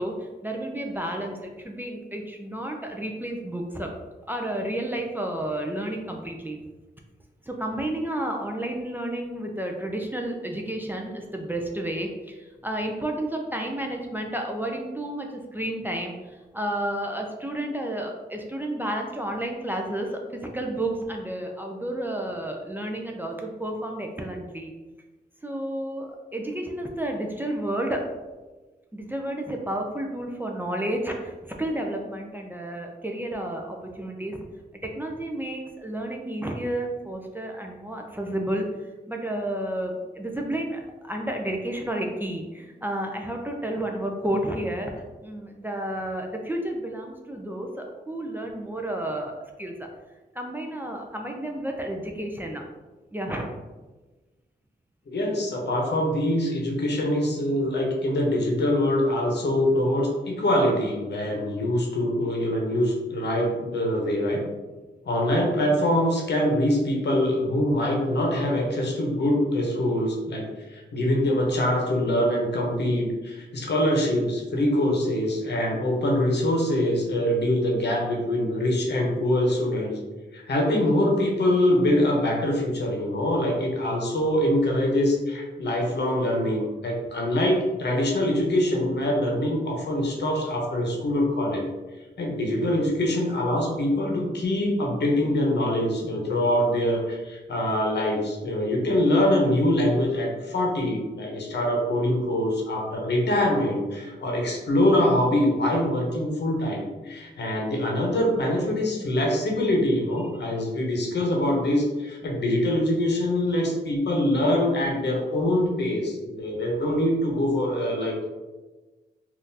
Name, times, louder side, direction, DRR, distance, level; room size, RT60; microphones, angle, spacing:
voice 1, 0.0-3.9 4.3-6.6 7.4-24.7 25.4-28.0 28.9-34.4 34.8-38.7 39.1-44.9 45.2-49.9 50.3-52.6 53.1-53.5, right 1 dB, 10° right, 1 dB, 0.3 m, -31 dB
voice 2, 55.1-64.4 65.1-80.0 80.3-91.7 92.2-118.3, left 1 dB, 70° left, -1 dB, 0.8 m, -24 dB
3.6 x 2.4 x 2.7 m, 1.2 s
wide cardioid pair, 115°, 18 cm